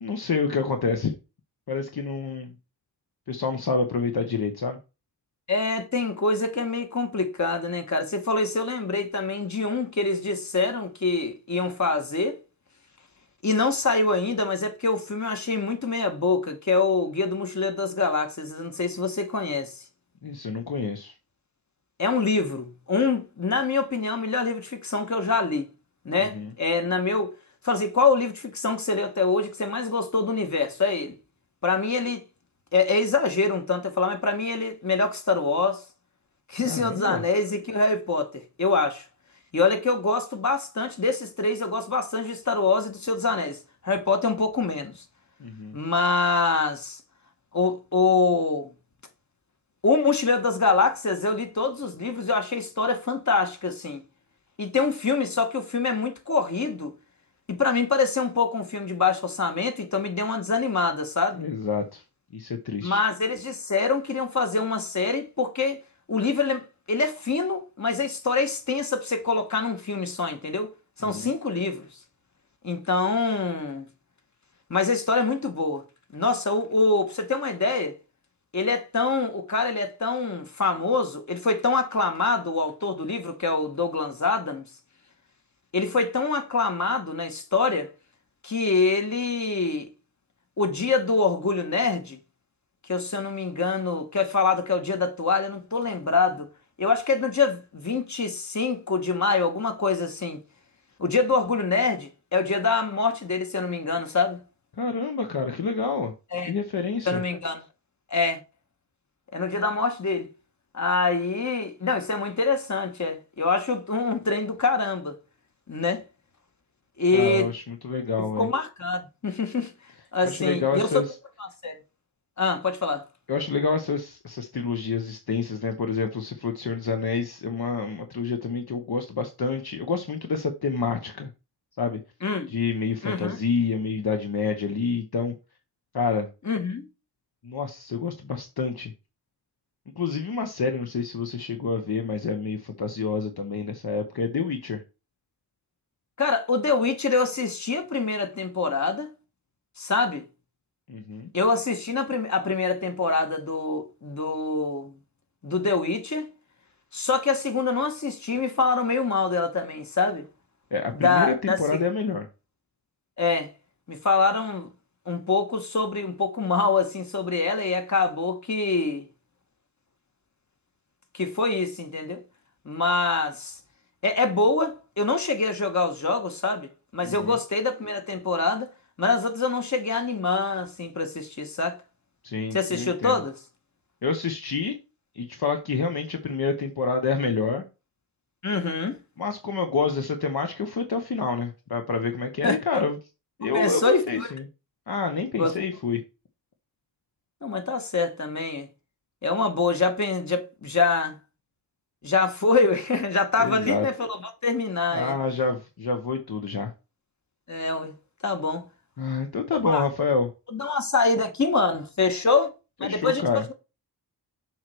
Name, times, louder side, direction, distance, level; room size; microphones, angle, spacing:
voice 1, 0.0-1.1 1.7-2.5 3.3-4.8 20.2-21.1 26.2-26.5 36.6-37.2 45.4-45.8 61.4-62.0 62.3-63.0 71.0-71.3 104.8-106.1 106.5-107.2 117.1-118.5 120.2-121.1 123.3-131.3 131.8-132.0 132.5-135.3 135.9-136.3 137.4-138.9 140.0-144.8 150.9-151.3 160.7-162.3 177.0-177.4 182.2-183.2 184.0-184.8 185.2-187.6 189.2-193.0 193.4-194.4 194.9-196.0 203.4-203.9 204.9-206.7 209.0-210.3 212.8-213.4, left 5 dB, 60° left, 1.0 m, -27 dB
voice 2, 5.5-12.4 13.4-19.7 22.0-25.7 26.0-27.3 27.6-31.2 31.6-32.2 32.7-35.8 36.5-39.0 39.5-43.6 43.8-44.9 45.7-47.0 47.5-48.7 49.8-54.0 54.6-56.9 57.5-61.4 62.8-65.8 66.1-70.7 71.0-71.9 72.6-73.9 74.7-75.8 76.1-77.9 78.5-84.6 85.7-87.9 88.4-89.9 90.6-92.2 92.9-96.5 96.8-100.4 101.0-104.4 106.3-106.5 107.0-107.6 108.1-108.4 109.3-110.3 110.7-115.1 115.7-116.0 117.0-117.5 118.4-119.7 120.1-120.9 121.6-121.7 122.4-123.0 132.2-132.5 133.0-133.4 136.5-136.9 146.2-149.1 149.8-150.2 151.3-154.9 155.4-156.3 156.9-160.2 160.9-161.8 163.2-163.5 163.9-164.7 165.1-169.1 171.1-172.2 172.6-173.5 174.0-178.7 179.0-181.7 182.5-183.3 188.4-189.0 192.4-192.8 193.5-194.0 195.4-195.5 197.4-198.7 199.2-201.1 202.0-204.1 204.4-205.1 207.5-207.9 208.2-208.6 209.6-209.8 210.5-212.5 212.8-213.5, left 4 dB, 40° left, 1.4 m, -25 dB
7.2 x 3.1 x 6.1 m
wide cardioid pair, 95°, 42 cm